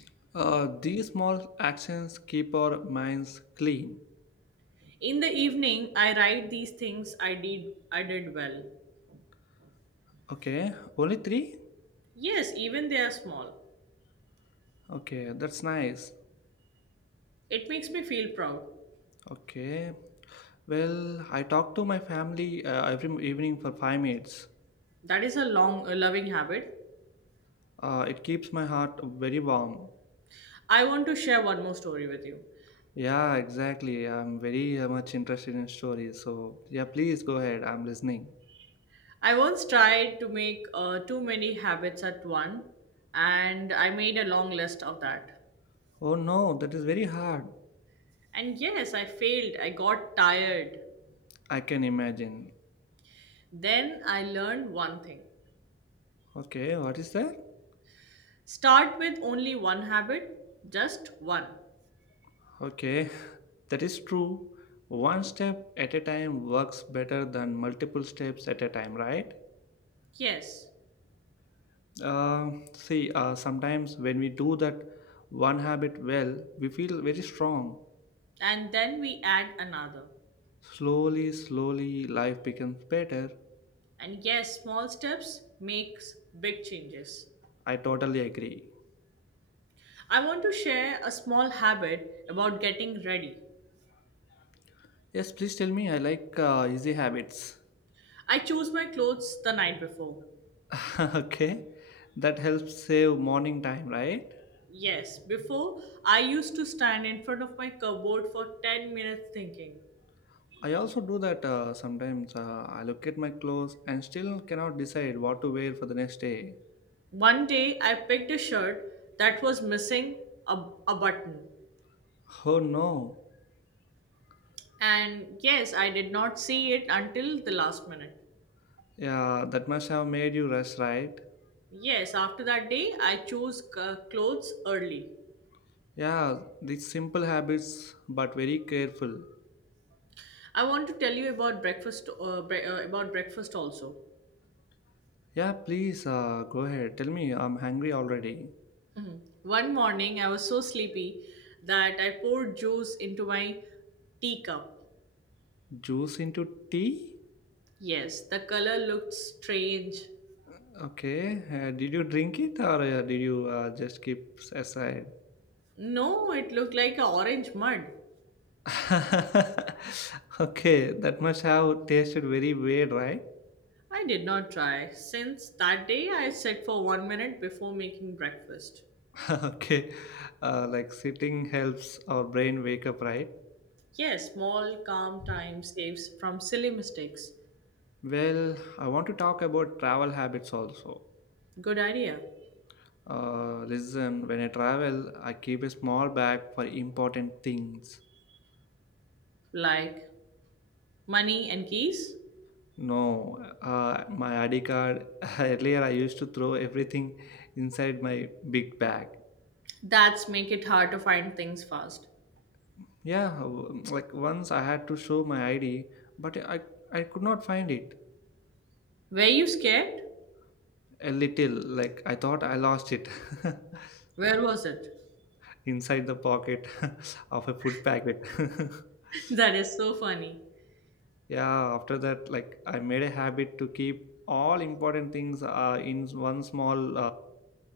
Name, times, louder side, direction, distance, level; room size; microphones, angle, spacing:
voice 1, 0.3-4.0 10.3-11.6 14.9-16.1 19.3-20.0 20.3-24.5 27.8-29.9 33.0-38.3 46.0-47.5 51.5-52.5 56.3-57.4 62.5-63.4 63.7-64.4 64.9-69.3 72.0-74.8 75.3-77.8 80.6-83.3 87.7-88.6 95.1-97.5 100.7-104.2 110.6-116.6 122.3-123.1 129.0-131.1 136.0-139.3 145.4-148.5 155.7-157.1 160.5-165.1 168.7-173.2 179.1-183.3 185.2-185.3 188.0-191.0 193.1-198.0 202.8-209.1 212.8-215.8 216.2-217.8 221.0-224.0 225.4-229.3 231.3-234.0 234.3-237.1, left 5 dB, 60° left, 0.4 m, -30 dB
voice 2, 5.0-8.7 9.1-9.2 12.2-13.5 17.5-18.6 25.0-26.6 30.3-32.4 39.2-42.6 43.1-45.2 48.3-50.7 53.5-55.2 58.5-60.2 60.7-61.5 70.2-70.6 78.4-80.1 84.0-87.2 90.1-92.0 92.3-93.4 98.3-100.2 104.7-105.7 106.0-109.8 117.1-118.8 119.2-120.2 120.5-121.4 124.8-128.1 131.7-135.0 140.2-143.9 149.0-151.1 151.6-153.6 154.2-154.6 157.8-160.1 165.8-167.9 173.9-178.7 183.9-187.3 191.6-192.2 199.5-199.9 201.1-202.1 209.8-212.0 219.1-219.9 224.2-224.8 227.6-227.8 229.1-230.4, right 5 dB, 70° right, 0.6 m, -29 dB
10.5 x 5.4 x 3.8 m
head